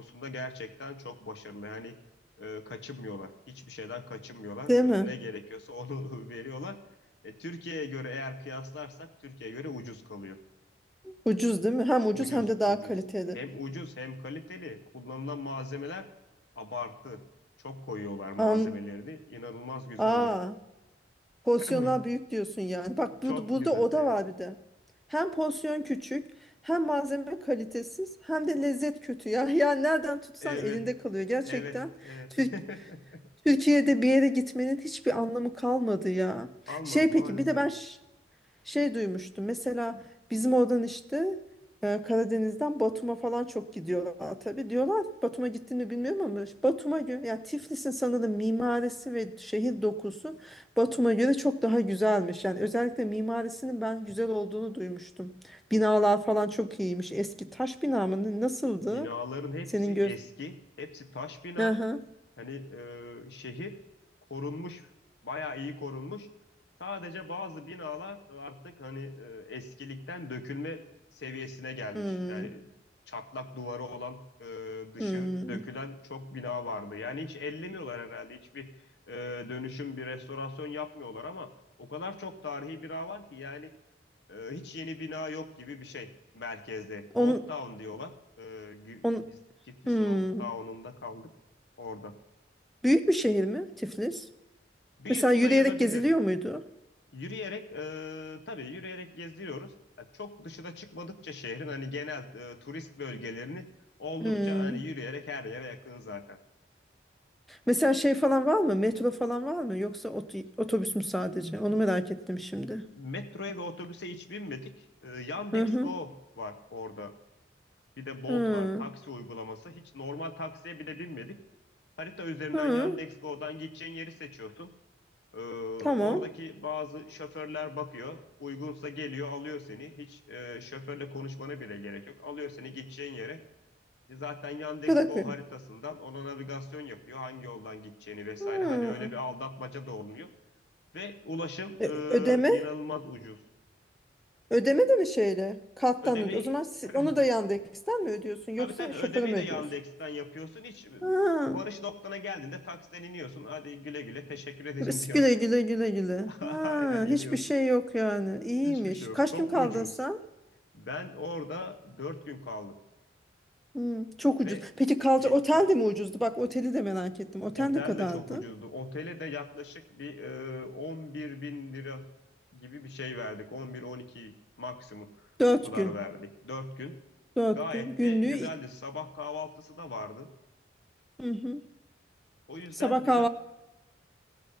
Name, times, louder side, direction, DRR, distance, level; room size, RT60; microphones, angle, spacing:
voice 1, 0.0-1.9 2.4-6.8 7.2-10.4 12.1-12.9 13.3-16.1 16.6-17.2 17.6-20.4 21.6-21.9 23.2-24.2 30.4-30.9 31.4-33.2 33.8-34.1 36.7-37.6 58.8-61.7 62.4-63.8 64.3-64.9 65.2-66.3 66.8-70.9 71.1-72.7 73.1-78.7 79.1-81.5 81.8-83.7 84.3-89.1 89.7-91.3 91.8-92.2 95.0-96.0 97.1-103.7 104.0-106.4 112.9-117.1 118.0-121.4 122.0-124.7 125.3-133.4 134.1-140.3 140.9-143.4 146.0-146.5 146.8-147.2 148.6-151.1 151.5-155.2 156.3-157.4 158.6-160.0 160.7-162.7 164.4-164.6 165.2-165.3 167.6-172.1 172.5-175.2 175.6-177.0 177.5-180.3 182.5-183.3, left 3 dB, 65° left, 9 dB, 0.8 m, -39 dB
voice 2, 4.7-5.1 11.0-13.4 18.4-18.7 20.0-20.5 21.4-24.6 25.1-26.2 26.6-31.9 32.3-32.5 33.5-38.0 38.7-40.0 40.3-41.4 41.8-59.1 59.7-60.1 61.6-62.0 71.9-72.5 75.0-75.6 87.1-87.4 89.0-89.3 89.9-90.5 92.8-94.2 95.1-96.6 104.2-104.8 107.5-112.9 115.5-115.9 118.3-118.9 122.5-123.0 125.8-126.2 134.9-135.3 138.4-139.2 141.8-142.6 144.5-146.7 146.9-147.6 147.9-149.6 151.0-151.6 154.8-160.2 163.7-168.4 175.4-175.9 177.4-178.5 181.2-181.6 182.8-183.3, equal, ahead, 10 dB, 0.4 m, -28 dB
16.0 x 6.8 x 5.6 m, 1.0 s
head